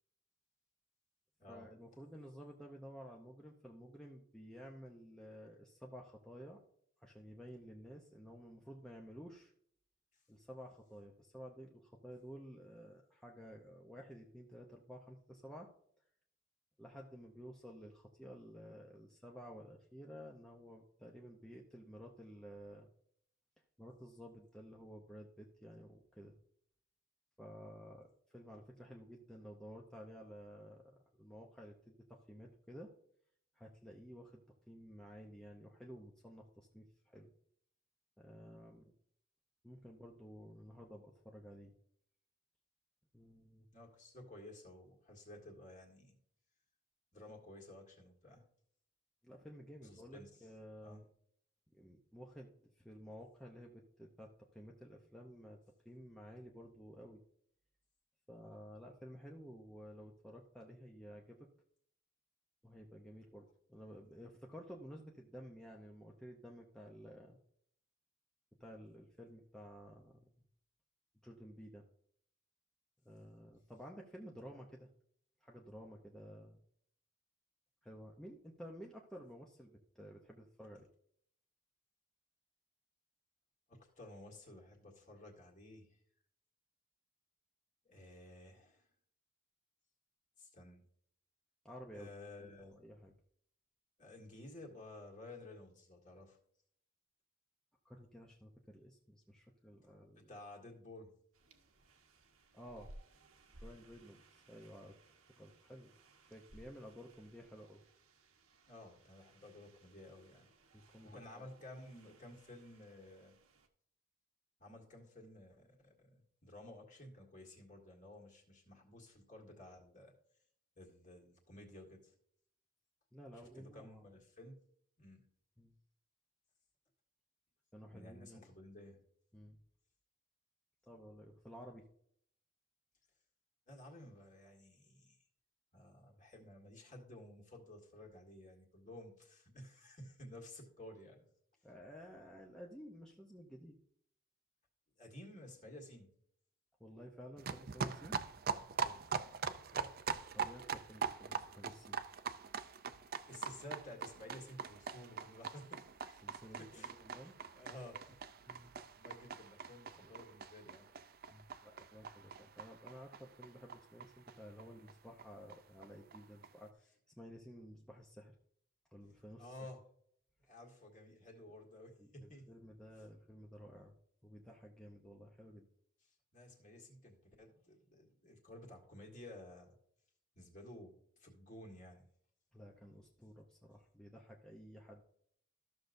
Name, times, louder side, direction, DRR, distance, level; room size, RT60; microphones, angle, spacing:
voice 1, 1.5-6.6 7.0-9.5 10.3-15.7 16.8-22.9 23.8-26.4 27.4-32.9 33.5-37.3 38.2-38.9 39.6-41.7 43.1-43.7 49.2-51.1 51.7-55.6 55.8-57.2 58.3-61.5 62.6-67.4 68.6-70.3 71.2-71.8 73.0-74.9 75.4-76.6 77.8-80.9 91.6-92.1 92.4-93.1 97.8-100.3 102.5-102.9 103.5-105.0 105.4-105.9 106.2-107.8 110.7-111.5 123.1-124.1 125.6-125.7 127.7-128.5 129.3-129.6 130.9-131.8 141.6-143.8 146.8-148.2 150.3-152.0 156.2-157.4 158.5-158.8 159.9-160.2 161.3-168.4 168.9-169.5 172.0-174.0 174.2-175.7 182.5-185.0, equal, 5° left, -1 dB, 0.6 m, -53 dB
voice 2, 43.7-46.2 47.1-48.4 49.8-50.5 50.8-51.0 83.7-86.0 87.9-88.9 90.4-90.8 91.9-92.8 94.0-96.4 100.1-101.1 108.7-110.5 111.0-113.4 114.6-120.1 120.8-122.1 123.6-124.7 125.0-125.2 127.9-129.0 133.7-135.2 135.7-141.3 145.0-146.1 148.8-149.9 153.3-156.2 156.6-156.9 157.5-158.2 158.8-160.9 169.4-169.8 170.4-172.5 173.0-173.1 176.3-179.8 180.4-182.1, left 1 dB, 35° left, 0 dB, 1.8 m, -54 dB
sound 1, 101.3-113.7, right 2 dB, 85° right, 1.2 m, -62 dB
sound 2, 147.4-164.6 164.9-165.0 165.2-165.3 165.5-165.6 165.8-166.5, right 6 dB, 45° right, 0.4 m, -43 dB
13.5 x 6.5 x 2.6 m, 0.66 s
head